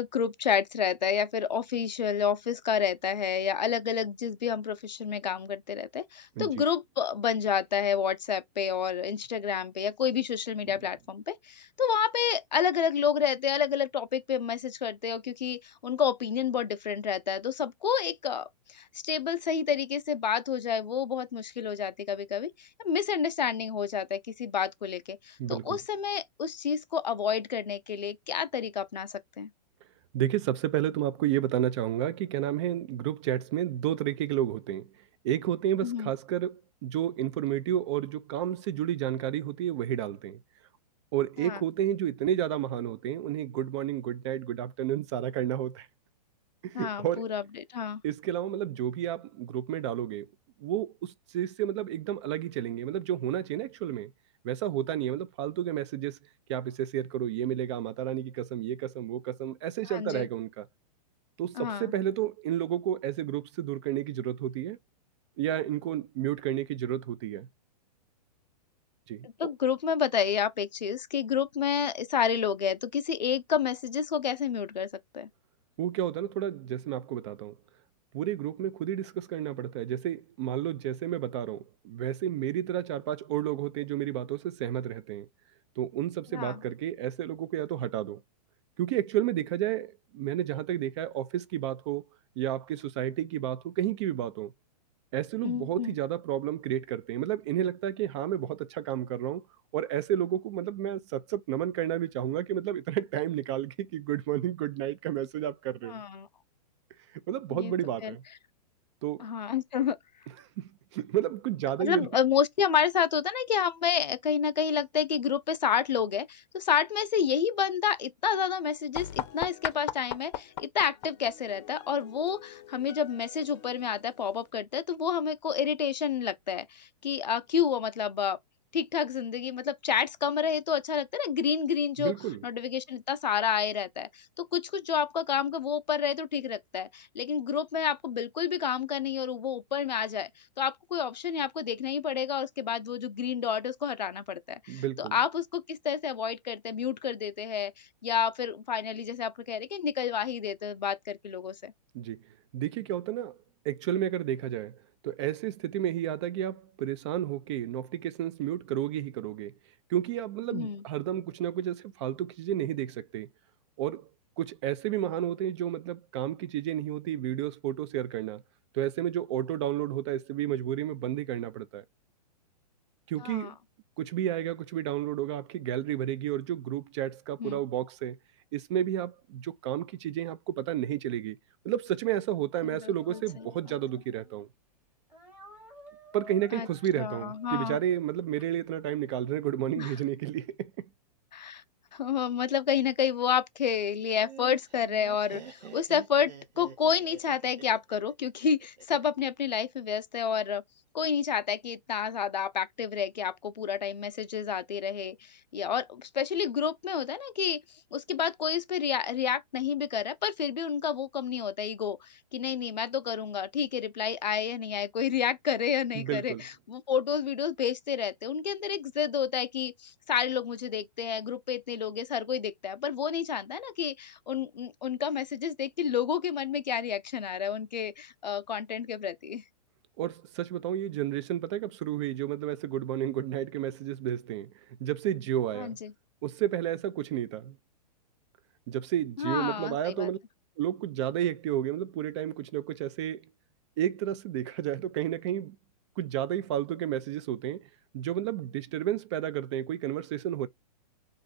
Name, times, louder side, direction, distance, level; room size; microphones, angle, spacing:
voice 1, 0.0-29.5 35.8-36.1 41.4-41.6 46.7-48.0 59.9-60.3 61.6-61.9 69.2-74.9 75.1-75.3 86.3-86.6 95.4-96.0 105.9-106.3 107.5-107.7 108.0-108.2 109.2-110.0 111.8-128.4 128.7-132.1 132.4-151.7 160.5-160.8 173.2-173.5 177.4-177.6 182.8-183.5 186.5-186.7 187.0-187.8 189.8-189.9 191.3-191.6 191.9-196.3 196.6-200.6 200.9-207.6 207.9-229.4 235.6-235.9 239.2-240.1, left 8 dB, 85° left, 0.5 m, -29 dB
voice 2, 25.4-25.8 30.1-34.9 35.2-40.4 41.1-45.9 46.6-47.3 48.0-50.3 50.6-54.1 54.4-56.2 56.5-60.7 61.4-64.8 65.4-67.5 69.1-69.5 75.8-77.5 78.1-85.3 85.8-88.2 88.8-92.0 92.4-94.5 95.1-99.4 99.7-106.0 107.3-108.2 109.0-109.3 110.6-112.1 132.0-132.4 144.7-145.2 151.9-152.2 152.5-153.4 153.7-154.7 155.0-159.5 159.9-163.3 163.8-164.1 164.4-168.4 168.7-171.8 173.1-173.5 174.0-178.2 178.5-181.4 181.6-184.5 186.1-190.8 215.9-216.4 230.0-234.5 234.8-235.8 236.2-237.6 238.7-240.2 240.6-243.2 243.8-245.6 246.0-247.7 247.9-250.5, right 11 dB, 45° right, 0.5 m, -31 dB
sound 1, 118.9-124.5, left 11 dB, 40° left, 0.6 m, -40 dB
Speech, 182.9-184.5 185.1-189.1, equal, 5° right, 1.0 m, -54 dB
Laughter, 194.0-199.0, right 7 dB, 80° right, 0.8 m, -47 dB
2.5 x 2.4 x 4.0 m
hypercardioid pair, 120°, 21 cm